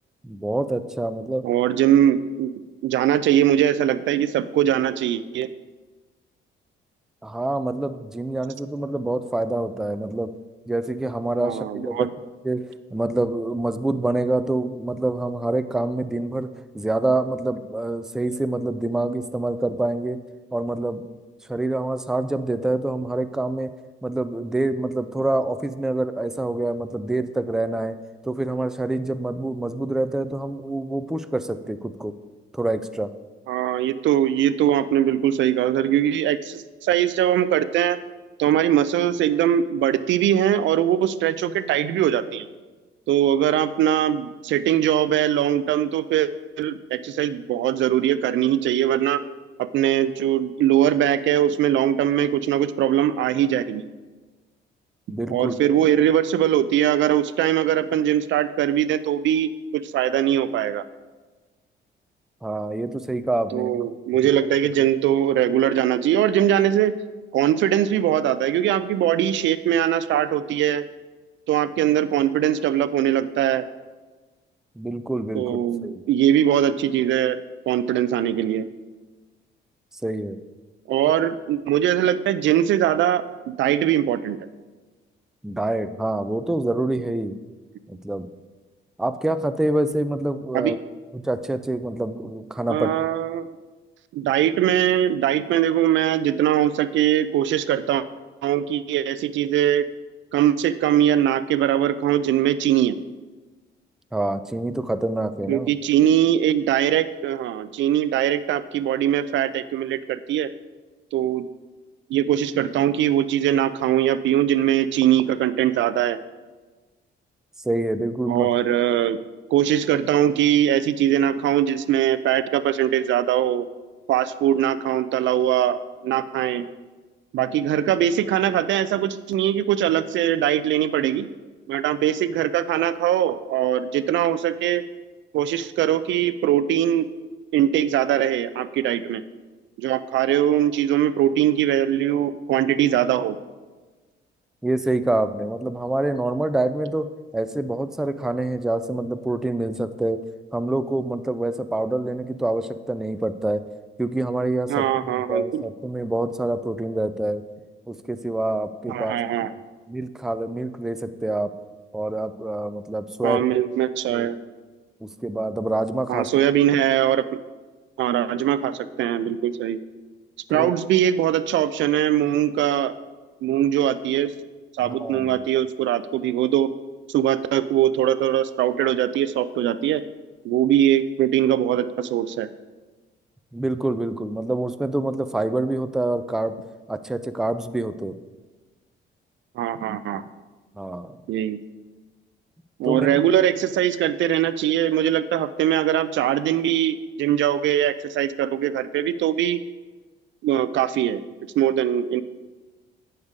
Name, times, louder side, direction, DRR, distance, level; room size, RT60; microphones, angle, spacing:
voice 1, 0.2-1.4 7.2-10.3 10.7-12.1 12.4-20.2 20.5-21.0 21.5-23.7 24.0-28.0 28.2-32.2 32.5-33.1 55.1-55.6 62.4-63.8 64.2-64.3 74.8-76.0 80.0-80.4 81.2-81.3 85.4-87.4 87.9-88.3 89.0-90.8 91.1-92.9 104.1-105.7 117.6-118.5 144.6-150.2 150.5-153.7 154.0-157.4 157.9-159.2 159.9-161.5 161.9-163.5 164.1-164.3 165.0-166.3 170.5-170.7 174.8-175.4 183.5-186.6 186.9-188.2 190.8-191.2 192.8-193.2, right 2 dB, 5° right, 11 dB, 0.4 m, -26 dB
voice 2, 1.4-5.5 11.4-12.1 33.5-38.0 38.4-42.5 43.1-46.3 46.6-49.2 49.6-53.9 55.3-60.8 63.5-66.9 67.3-70.8 71.5-73.7 75.3-77.4 77.7-78.7 80.9-84.4 90.5-90.8 92.7-93.5 94.1-98.0 98.4-99.8 100.3-102.9 105.5-110.5 111.1-111.5 112.1-116.2 118.3-119.2 119.5-123.7 124.1-126.7 127.3-131.3 131.7-134.8 135.3-137.1 137.5-139.2 139.8-143.4 154.7-155.6 158.9-159.5 163.2-164.4 166.1-167.3 168.0-169.8 170.5-172.9 173.4-174.3 174.8-176.7 177.1-180.0 180.4-182.5 189.6-190.2 191.3-191.6 192.8-199.6 200.4-201.2 201.6-202.2, right 11 dB, 70° right, 15 dB, 0.4 m, -21 dB
9.3 x 6.6 x 3.6 m, 1.3 s
cardioid pair, 90°, 20 cm